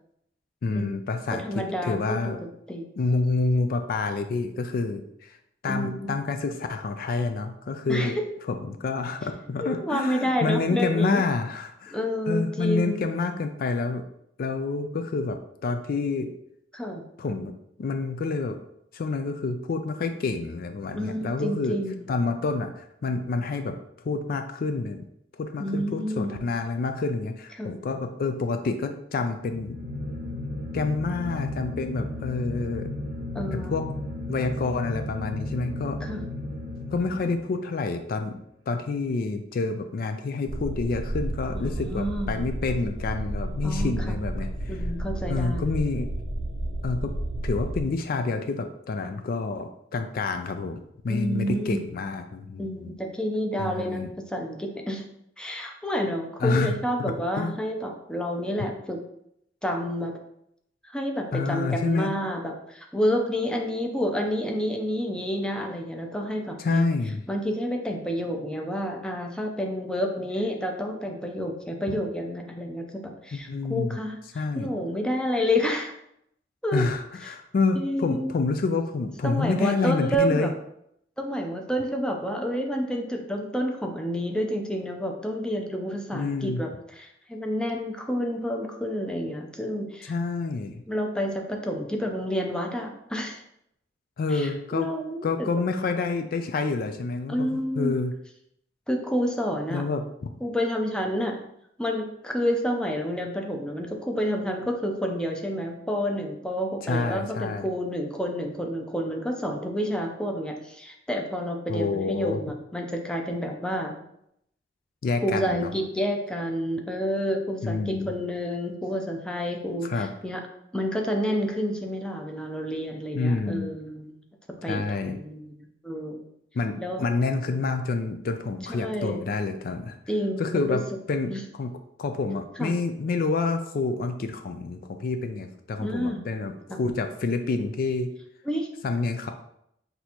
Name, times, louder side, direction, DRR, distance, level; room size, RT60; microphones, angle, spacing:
voice 1, 0.6-2.4 3.0-5.4 5.6-8.2 8.5-12.0 12.3-14.0 14.4-16.3 17.2-17.5 17.8-18.6 18.9-21.8 22.1-23.8 24.0-25.1 25.4-29.8 30.7-32.9 33.5-33.8 34.3-36.0 36.9-38.4 38.7-44.8 45.3-46.1 46.8-47.1 47.4-52.9 53.6-54.1 56.4-57.5 61.3-62.1 66.6-67.2 73.3-74.0 74.3-74.8 76.7-80.5 86.1-86.6 90.0-90.8 94.2-94.9 95.2-97.5 97.8-98.1 99.7-100.3 106.8-107.7 111.7-112.4 115.0-115.7 117.6-118.1 119.8-120.1 123.1-123.7 124.7-125.2 126.5-130.0 130.4-130.8 131.1-131.7 132.0-138.1 138.8-139.3, left 3 dB, 55° left, 7 dB, 0.3 m, -28 dB
voice 2, 1.3-2.2 2.7-2.9 5.7-6.2 7.9-8.1 9.6-11.2 11.9-13.0 16.7-17.0 20.9-22.1 25.6-26.4 27.6-27.8 33.3-33.8 36.0-36.2 41.5-42.4 43.6-43.9 44.7-45.7 51.1-51.8 52.6-55.0 55.4-59.0 59.6-60.1 60.9-66.9 67.3-75.9 76.6-76.9 77.7-78.3 79.2-80.5 81.2-90.1 90.9-93.4 94.3-95.7 97.3-98.0 98.9-99.9 100.4-101.4 101.8-113.9 115.2-120.4 120.7-124.2 124.6-126.2 126.8-127.0 128.7-129.2 130.1-130.8 131.3-131.4 132.6-132.7 135.8-136.2 136.7-136.8 138.5-138.7, equal, 5° left, 2 dB, 0.5 m, -29 dB
sound 1, 29.4-37.7, left 1 dB, 55° right, 0.7 m, -34 dB
sound 2, 40.5-47.8, right 1 dB, 90° right, 0.7 m, -31 dB
6.1 x 2.7 x 2.9 m, 0.75 s
head